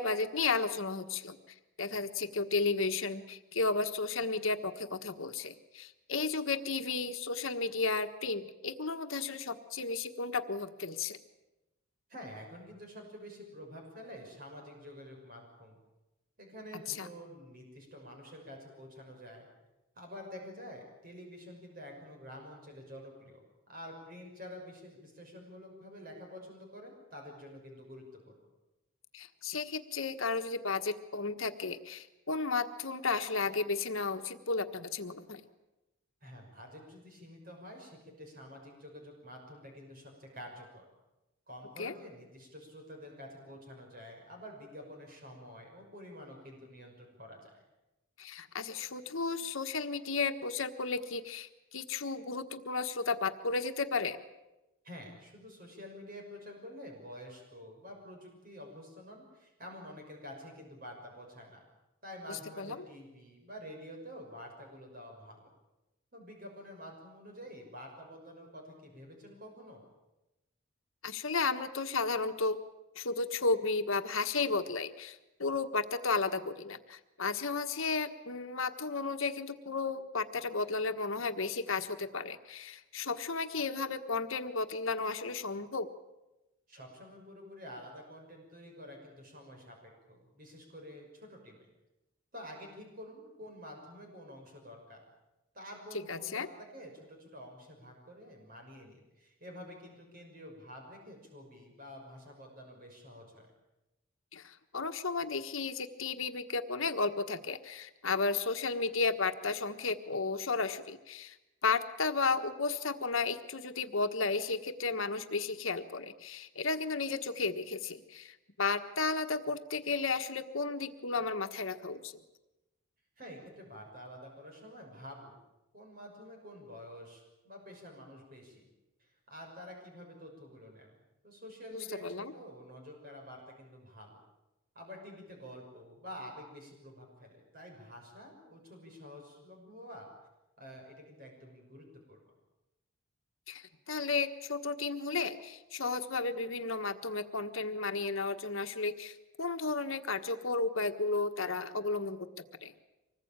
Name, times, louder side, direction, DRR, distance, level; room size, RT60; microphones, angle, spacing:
voice 1, 0.0-1.4 1.8-11.2 16.9-17.1 29.1-35.4 41.8-41.9 48.2-54.2 62.3-62.8 71.0-72.6 72.9-85.9 96.1-96.5 104.3-111.3 111.6-122.1 131.7-132.3 143.5-152.3 152.6-152.7, left 4 dB, 75° left, 8 dB, 1.4 m, -33 dB
voice 2, 12.1-15.8 16.4-19.5 19.9-28.4 36.2-40.8 41.5-47.6 54.8-61.6 62.0-65.5 66.1-69.9 86.7-91.7 92.3-95.0 95.5-103.5 123.2-125.3 125.7-128.6 129.0-130.9 131.2-134.2 134.7-140.1 140.6-142.2, equal, 40° right, 2 dB, 6.1 m, -49 dB
25.0 x 20.0 x 8.9 m, 0.99 s
head